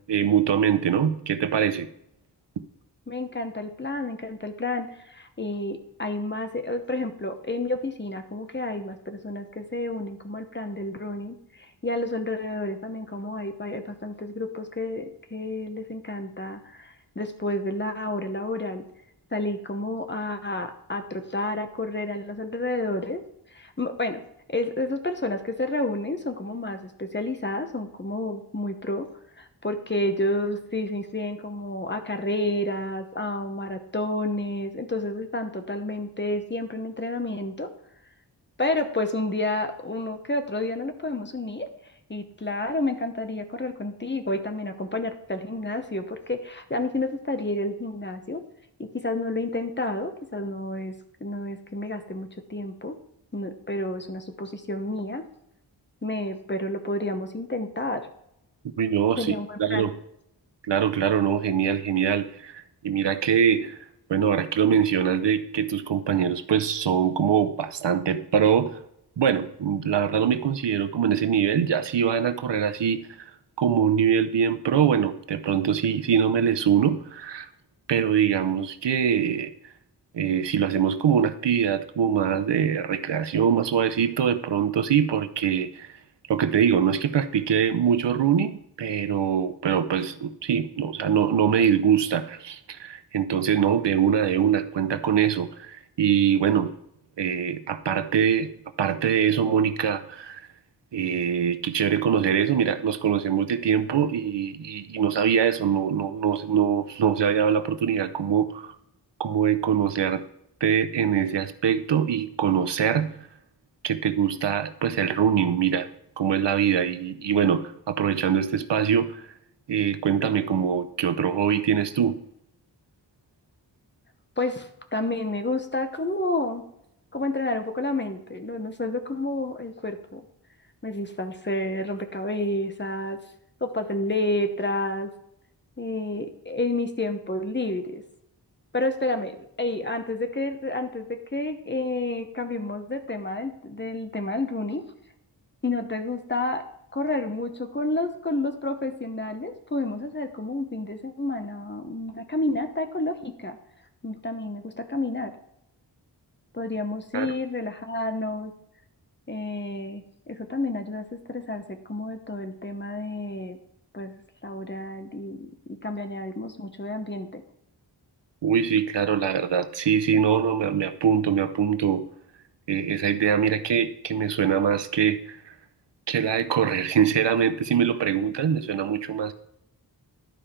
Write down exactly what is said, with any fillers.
eh, mutuamente, ¿no? ¿Qué te parece? Me encanta el plan, me encanta el plan. Y hay más, eh, por ejemplo, en mi oficina como que hay más personas que se unen como al plan del running y a los alrededores también como hay, hay bastantes grupos que, que les encanta después de la hora laboral salir como a, a, a trotar, a correr a los alrededores. M- Bueno, es- esas personas que se reúnen son como más especializadas, son como muy pro, porque ellos sí se inscriben como a carreras, a maratones, entonces están totalmente siempre en entrenamiento, pero pues un día, uno que otro día no lo podemos unir. Y claro, me encantaría correr contigo y también acompañarte al gimnasio, porque a mí sí me gustaría ir al gimnasio y quizás no lo he intentado, quizás no es, no es que me gaste mucho tiempo, no- pero es una suposición mía, me, pero lo podríamos intentar, Uy, no, sería un sí, buen plan. claro, claro, claro, no, genial, genial. Y mira que, bueno, ahora que lo mencionas de que tus compañeros pues son como bastante pro, bueno, la verdad no me considero como en ese nivel, ya si van a correr así como un nivel bien pro, bueno, de pronto sí, sí no me les uno, pero digamos que eh, si lo hacemos como una actividad como más de recreación, más suavecito, de pronto sí, porque lo que te digo, no es que practique mucho running, pero, pero pues sí, no, o sea, no, no me disgusta. Entonces, no, de una, de una, cuenta con eso. Y bueno, eh, aparte, aparte de eso, Mónica, eh, qué chévere conocer eso. Mira, nos conocemos de tiempo y, y- y no sabía eso, no, no, no, no, no se había dado la oportunidad como, como de conocerte en ese aspecto y conocer que te gusta pues el running, mira cómo es la vida. Y, y bueno, aprovechando este espacio, eh, cuéntame como qué otro hobby tienes tú. Pues también me gusta como, como entrenar un poco la mente, no, no solo como el cuerpo. Me gusta hacer rompecabezas, sopas de letras, eh, en mis tiempos libres. Pero espérame, ey, antes de que, antes de que eh, cambiemos de tema del, del tema del running, si no te gusta correr mucho con los, con los profesionales, podemos hacer como un fin de semana una caminata ecológica. También me gusta caminar. Podríamos Claro. ir, relajarnos. eh, eso también ayuda a desestresarse como de todo el tema de, pues, laboral y, y cambiaríamos mucho de ambiente. Uy, sí, claro, la verdad, sí, sí, no, no, me, me apunto, me apunto. Eh, esa idea, mira que, que me suena más que, que la de correr, sinceramente, si me lo preguntan, me suena mucho más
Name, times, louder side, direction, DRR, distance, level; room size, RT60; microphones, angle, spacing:
voice 1, 0.1-1.9 58.8-60.0 60.7-63.8 64.1-68.8 69.2-73.3 73.6-77.5 77.9-79.5 80.1-85.9 86.3-96.7 97.2-98.5 98.8-100.5 100.9-108.7 109.2-110.2 110.6-113.1 113.8-115.9 116.2-119.2 119.7-122.2 157.1-157.3 168.4-172.1 172.7-175.4 176.1-179.3, right 8 dB, 90° right, 12 dB, 0.7 m, -23 dB
voice 2, 3.1-18.8 19.3-23.2 23.5-24.2 24.5-29.1 29.4-37.7 38.6-41.7 42.1-48.4 48.8-51.0 51.2-53.0 53.3-55.2 56.0-58.1 59.2-59.9 124.4-126.6 127.1-130.2 130.8-133.2 133.6-135.1 135.8-138.0 138.7-144.8 145.6-146.6 146.9-153.6 154.0-155.3 156.5-158.5 159.3-163.6 163.9-164.1 164.4-167.4, left 2 dB, 25° left, 7 dB, 1.0 m, -30 dB
12.0 x 5.0 x 4.4 m, 0.79 s
wide cardioid pair, 80°, 41 cm